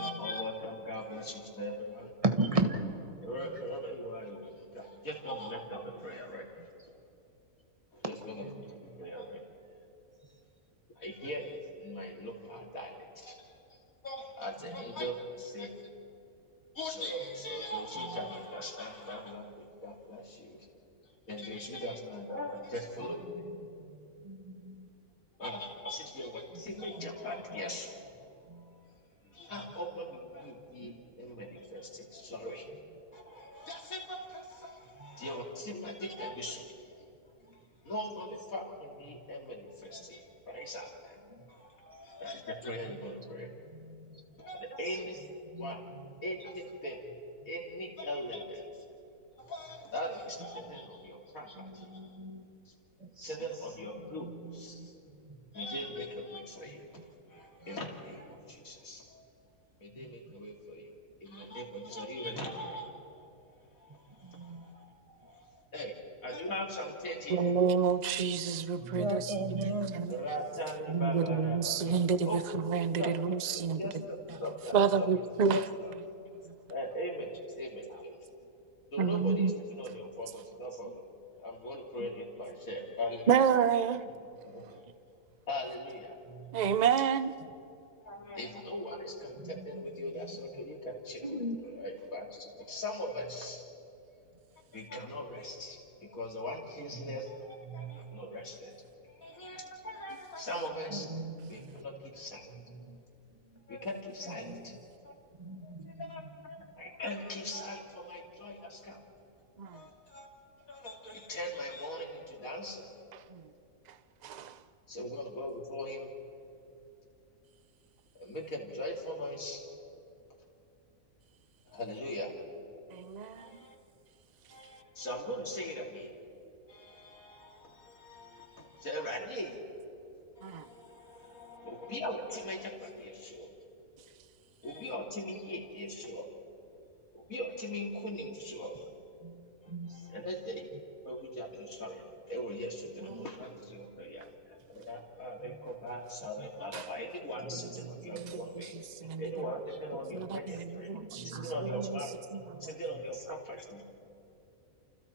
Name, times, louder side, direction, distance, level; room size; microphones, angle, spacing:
voice 1, 0.0-2.1 3.2-6.6 7.9-9.4 11.0-13.6 14.0-15.8 16.7-20.7 21.3-23.5 25.4-28.7 29.2-32.7 33.1-37.0 37.8-41.2 41.5-43.5 44.4-45.2 45.6-45.8 46.2-47.1 47.4-48.7 49.4-52.2 52.6-52.7 53.2-54.9 55.5-59.3 59.8-60.9 61.2-63.3 63.8-67.5 70.1-72.5 73.0-73.1 73.5-75.1 75.5-75.9 76.7-78.3 78.9-81.0 81.4-83.4 84.5-84.8 85.5-86.2 87.9-91.4 91.6-93.6 94.7-98.7 99.1-101.0 101.5-102.5 103.7-104.7 105.0-105.1 105.6-109.0 109.7-110.3 110.6-113.1 114.9-116.1 118.1-119.6 121.7-122.4 123.4-123.7 124.5-126.1 126.7-129.6 130.4-133.5 134.6-136.3 137.1-138.9 139.6-140.7 141.0-148.7 149.0-151.0 151.2-152.2 152.6-153.8, left 1 dB, 70° left, 3.2 m, -40 dB
voice 2, 2.2-2.8 24.2-24.9 28.5-28.6 30.8-30.9 43.7-44.0 45.5-45.7 51.6-52.4 53.2-53.3 54.2-54.9 55.3-55.4 64.2-64.7 68.8-70.1 76.4-76.5 86.3-86.5 89.6-89.7 91.2-91.6 97.7-97.9 100.9-101.7 102.9-103.0 104.5-104.6 105.4-106.0 139.2-139.4 139.7-140.0 150.9-151.5, right 2 dB, 25° right, 1.4 m, -36 dB
voice 3, 67.3-70.1 70.9-74.0 74.7-75.6 79.0-79.5 83.3-84.0 86.5-87.3 109.6-109.8 113.3-113.4 114.2-114.6 122.9-123.5 130.4-130.7 143.1-143.2 146.7-146.9 148.0-148.7 149.0-149.2 150.1-152.0 152.3-152.7, right 6 dB, 45° right, 0.6 m, -30 dB
29.5 x 28.5 x 4.5 m
omnidirectional pair, 1.5 m